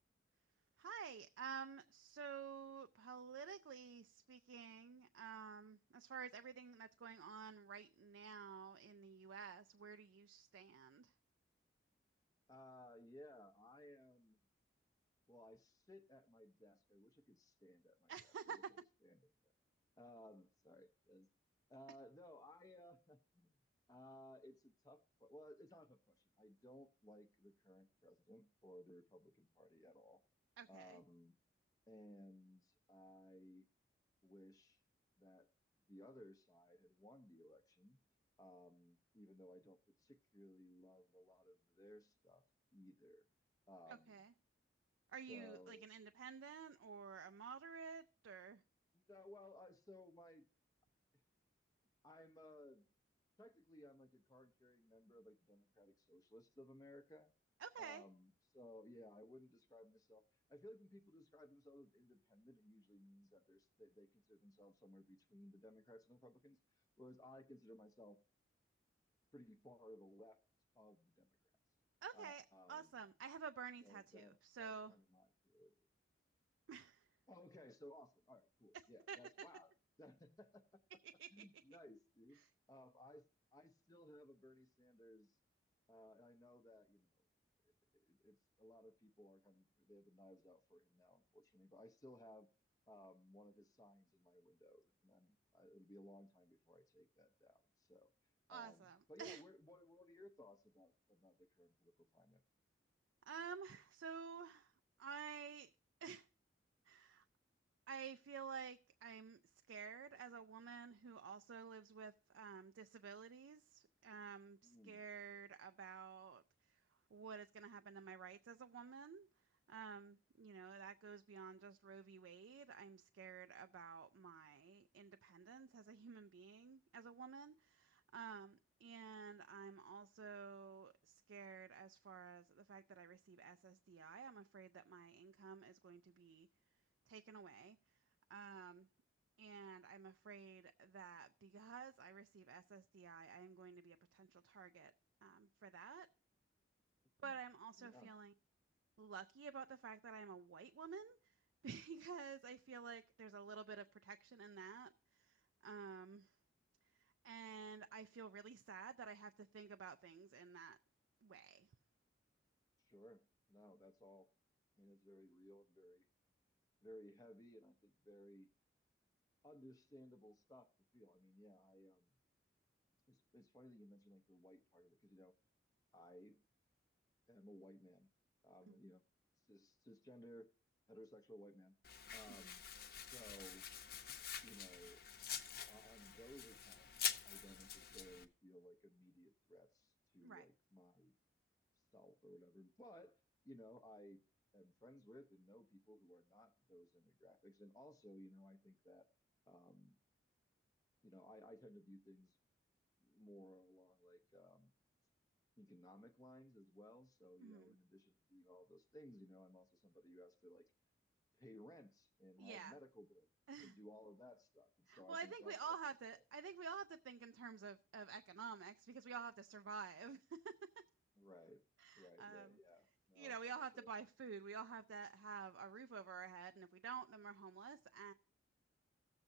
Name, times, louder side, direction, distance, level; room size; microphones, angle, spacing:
voice 1, 0.8-11.1 18.1-18.7 30.6-31.0 43.9-44.3 45.1-48.6 57.6-58.0 72.0-74.9 76.7-77.1 79.1-79.2 81.0-81.4 98.5-99.4 103.3-104.7 105.0-105.7 106.0-106.3 106.9-107.2 107.9-109.4 109.7-116.8 117.1-119.3 119.7-136.5 137.1-137.8 138.3-138.9 139.4-144.9 145.2-146.1 147.2-148.3 149.0-151.2 151.6-156.3 157.0-160.8 161.2-161.7 178.7-178.8 182.3-182.4 190.2-190.4 207.4-207.7 212.4-212.7 213.5-213.8 214.9-220.8 221.8-222.6 223.2-228.1, right 6 dB, 90° right, 0.4 m, -52 dB
voice 2, 12.5-14.4 15.3-18.6 19.0-19.5 20.0-21.3 21.7-23.5 23.9-30.2 30.7-31.4 31.9-33.7 34.2-34.8 35.2-35.5 35.9-38.0 38.4-42.4 42.7-43.2 43.7-44.2 45.3-45.9 48.9-50.5 52.0-52.9 53.4-57.3 57.8-58.3 58.5-60.2 60.5-68.2 69.3-70.4 70.7-71.3 72.1-72.9 73.8-75.7 77.3-79.7 80.0-80.8 81.3-82.4 82.7-85.4 85.9-87.1 88.1-92.5 92.9-98.1 98.5-102.4 114.6-115.0 147.2-147.3 147.8-148.1 162.8-164.3 164.8-166.1 166.8-168.5 169.4-172.1 173.1-175.3 175.9-176.4 177.3-178.1 178.4-179.0 179.5-180.5 180.9-181.7 182.1-182.6 183.1-183.7 184.4-185.0 185.7-191.1 191.9-193.2 193.4-194.2 194.5-199.1 199.5-200.0 201.0-202.4 203.0-204.7 205.6-210.7 211.3-213.3 213.6-215.8 221.2-221.6 222.0-223.9, left 1 dB, 20° left, 0.5 m, -61 dB
Domestic sounds home sounds, 181.8-188.2, left 8 dB, 55° left, 0.7 m, -47 dB
16.5 x 7.2 x 2.6 m
head